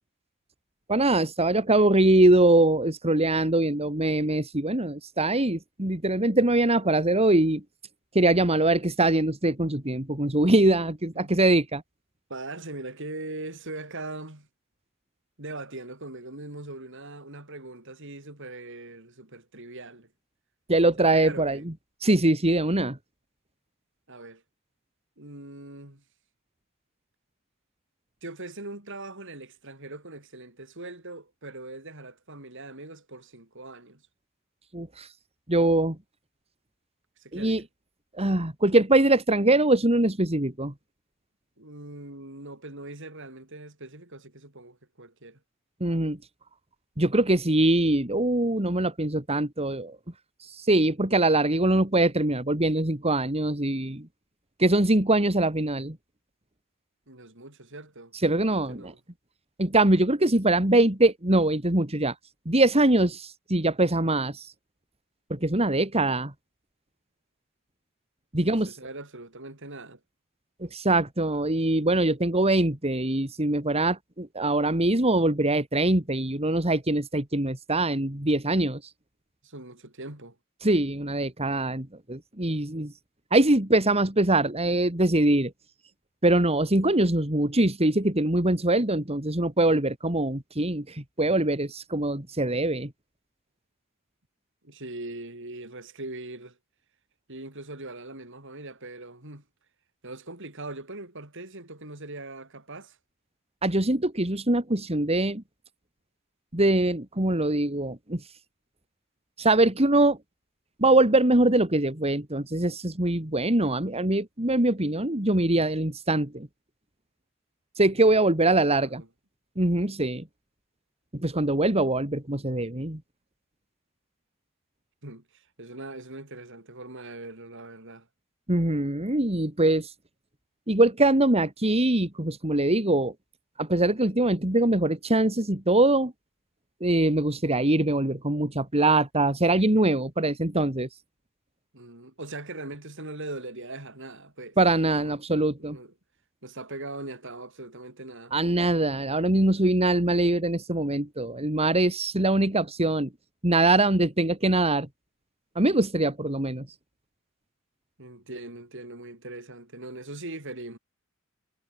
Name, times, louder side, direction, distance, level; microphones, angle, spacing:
voice 1, 0.9-7.6 8.1-11.8 20.7-21.7 22.0-23.0 34.7-35.1 35.5-36.0 37.3-37.6 38.2-40.7 45.8-46.2 47.0-50.0 50.4-54.1 54.6-56.0 58.2-58.9 59.6-62.1 62.4-64.5 65.3-66.3 68.3-68.8 70.7-78.8 80.6-82.9 83.3-85.5 86.2-92.9 103.6-105.4 106.5-108.2 109.4-110.2 110.8-116.5 117.8-119.0 119.6-120.2 121.1-123.0 128.5-129.9 130.7-133.1 133.6-136.1 136.8-140.9 144.6-145.8 148.3-153.1 153.4-154.9 155.5-156.7, right 2 dB, 30° right, 3.3 m, -23 dB
voice 2, 12.3-14.5 15.4-20.1 21.0-21.7 24.1-24.4 25.2-26.0 28.2-34.0 37.2-37.7 41.6-45.4 57.1-59.0 68.4-70.0 79.4-80.4 94.6-96.6 97.3-99.4 100.0-103.0 118.6-119.1 125.0-128.1 141.7-145.2 145.6-145.9 146.4-148.3 158.0-160.8, right 2 dB, 60° right, 7.3 m, -41 dB
head